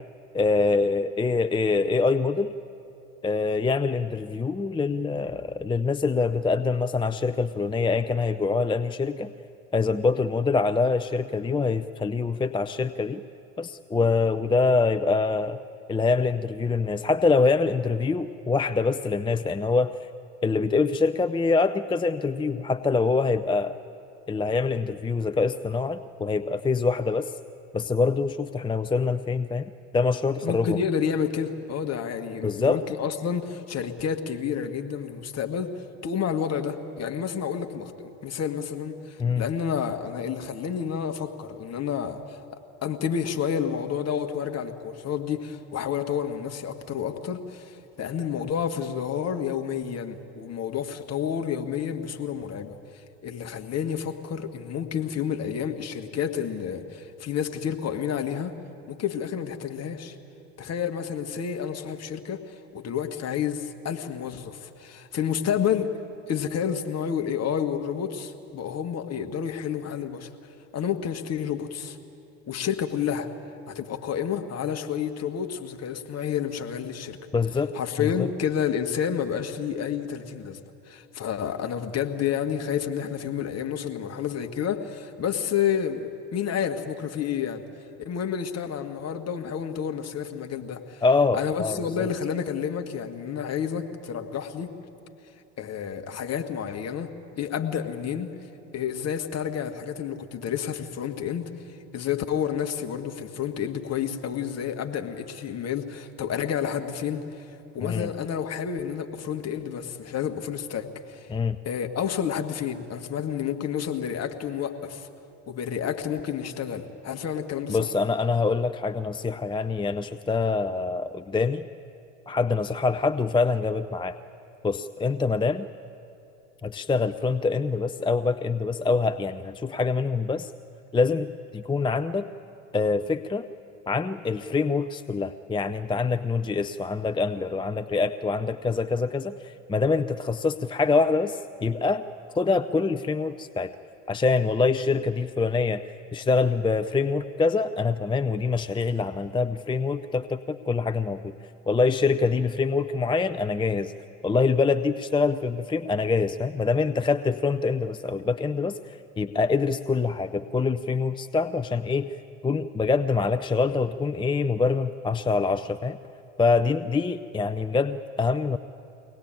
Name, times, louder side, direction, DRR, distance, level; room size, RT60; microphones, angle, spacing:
voice 1, 0.3-2.5 3.2-9.3 9.7-13.2 13.6-15.6 15.9-20.1 20.4-23.7 24.3-27.3 27.7-30.8 32.4-32.8 39.2-39.4 77.3-77.7 78.0-78.3 91.0-91.9 107.8-108.1 111.3-111.6 117.7-121.7 122.3-124.2 124.6-125.7 126.6-130.5 130.9-132.3 132.7-133.5 133.9-142.0 142.3-143.7 144.1-145.8 146.1-151.3 151.7-153.9 154.2-162.2 162.4-166.0 166.4-168.6, left 4 dB, 15° left, 11 dB, 0.5 m, -25 dB
voice 2, 30.4-35.7 36.0-42.4 42.8-58.5 58.9-60.2 60.6-65.9 66.3-70.3 70.7-72.0 72.5-73.3 73.7-77.2 77.7-87.6 88.1-91.0 91.3-94.7 95.6-98.3 98.7-101.5 101.9-107.5 107.7-111.3 111.7-115.1 115.5-117.9, left 8 dB, 45° left, 6 dB, 1.9 m, -30 dB
23.5 x 18.5 x 9.1 m, 2.8 s
hypercardioid pair, 65°, 37 cm